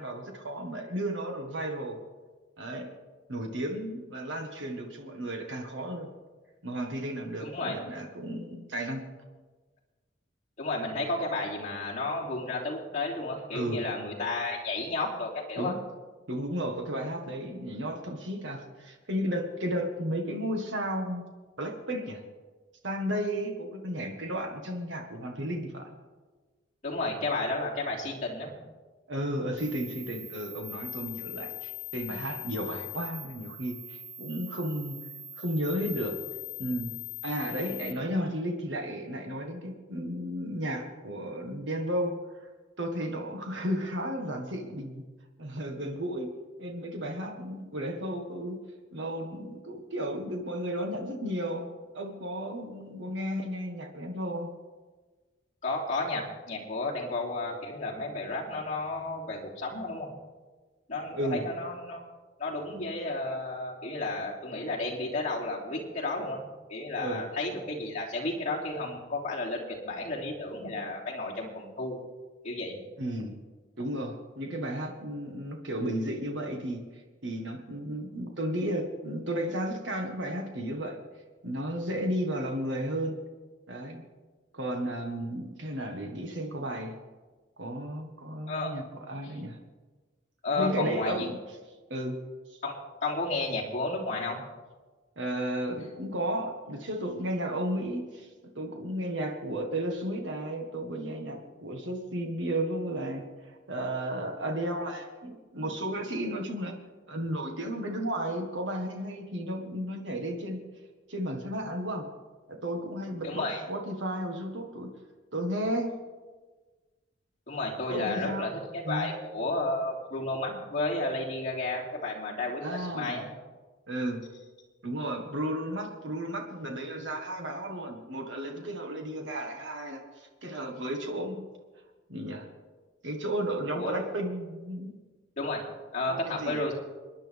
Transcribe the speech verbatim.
và cũng rất khó mà đưa nó được viral đấy, nổi tiếng và lan truyền được cho mọi người lại càng khó hơn, mà Hoàng Thùy Linh làm được Đúng thì rồi, thật là cũng tài năng. đúng rồi, mình thấy có cái bài gì mà nó vươn ra tới quốc tế luôn á, kiểu như Ừ, là người ta nhảy nhót rồi các kiểu á. đúng đúng đúng rồi, có cái bài hát đấy nhảy nhót, thậm chí cả cái những đợt cái đợt mấy cái ngôi sao Blackpink nhỉ, sang đây ấy, cũng có nhảy một cái đoạn trong nhạc của Hoàng Thùy Linh thì phải. Đúng rồi, cái bài đó là cái bài si tình á. Ừ, ờ, si tình si tình, ừ, ông nói tôi mới nhớ lại tên bài hát, nhiều bài quá nên nhiều khi cũng không không nhớ hết được. Ừ. À đấy, lại nói đến Hoàng Thùy Linh thì lại lại nói đến cái ừ, nhạc của Đen Vâu, tôi thấy nó khá giản dị, mình gần gũi, nên mấy cái bài hát của Đen Vâu cũng, Vâu cũng kiểu được mọi người đón nhận rất nhiều. Ông có có nghe hay nghe nhạc của Đen Vâu không? có có nha, nhạc của Đen Vâu à, kiểu như là mấy bài rap nó nó về cuộc sống đó, đúng không? Nó tôi thấy Ừ, nó nó nó nó đúng với ờ, kiểu như là tôi nghĩ là Đen đi tới đâu là viết tới đó luôn á, kiểu như là ừ, thấy được cái gì là sẽ viết cái đó, chứ không có phải là lên kịch bản, lên ý tưởng, hay là phải ngồi trong phòng thu kiểu vậy. ừ, đúng rồi, những cái bài hát nó kiểu bình dị như vậy thì thì nó, tôi nghĩ là tôi đánh giá rất cao những cái bài hát kiểu như vậy, nó dễ đi vào lòng người hơn đấy. Còn um, thế là để nghĩ xem có bài, có có ờ, nhạc của ai đấy nhỉ, bên ờ, cạnh Còn đấy ngoài việc ông. Ừ, ông ông có nghe nhạc của nước ngoài không? ờ, cũng có, đợt trước tôi cũng nghe nhạc Âu Mỹ, tôi cũng nghe nhạc của Taylor Swift này, tôi có nghe nhạc của Justin Bieber này, ờ, Adele này, một số ca sĩ nói chung là ờ, nổi tiếng ở bên nước ngoài, có bài hay hay thì nó nó nhảy lên trên trên bảng xếp hạng đúng không, tôi cũng hay bật Đúng bật rồi, Spotify hoặc YouTube, tôi tôi nghe. đúng rồi, tôi Ông là thì rất là sao? thích cái Ừ. bài của ờ, Bruno Mars với ờ, Lady Gaga, cái bài mà Die With A Smile á. À, ừ, đúng rồi, Bruno Mars Bruno Mars đợt đấy là ra hai bài hot luôn, một là lấy- kết hợp Lady Gaga này, hai là kết hợp với chỗ gì nhỉ, cái chỗ đội nhóm Của Blackpink, đúng rồi, ờ, kết tên hợp với gì, Rose.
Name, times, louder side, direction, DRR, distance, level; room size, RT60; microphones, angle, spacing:
voice 1, 0.0-2.0 2.6-2.9 3.3-6.1 6.6-9.0 13.5-13.8 15.6-15.8 16.3-21.3 21.6-22.2 22.8-25.9 29.1-35.0 35.4-36.2 36.6-36.9 37.2-42.2 42.8-45.0 45.4-46.3 46.6-48.6 48.9-51.7 51.9-54.5 61.1-61.5 67.0-67.3 73.0-73.3 73.8-76.8 77.2-81.0 81.4-83.2 83.7-84.0 84.5-87.0 87.6-89.6 90.6-91.4 91.9-92.2 92.5-92.6 95.2-98.3 98.5-106.7 107.1-110.6 111.1-112.0 112.5-114.9 115.3-115.9 117.9-118.5 118.8-119.1 122.6-123.3 123.9-124.2 124.8-131.4 132.1-132.5 133.0-135.0 136.1-136.6, right 1 dB, 70° right, 3 dB, 1.7 m, -33 dB
voice 2, 7.4-7.8 10.6-15.7 26.8-28.5 55.6-60.1 60.9-62.0 62.4-66.4 66.7-72.0 72.4-72.8 88.5-88.7 90.4-91.3 92.6-94.4 113.2-113.6 117.5-123.3 133.7-133.9 135.4-135.6 135.9-136.7, left 2 dB, 40° left, -5 dB, 3.1 m, -32 dB
sound 1, 29.6-37.9, left 7 dB, 20° left, 3.4 m, -41 dB
26.5 x 10.5 x 3.6 m, 1.3 s
head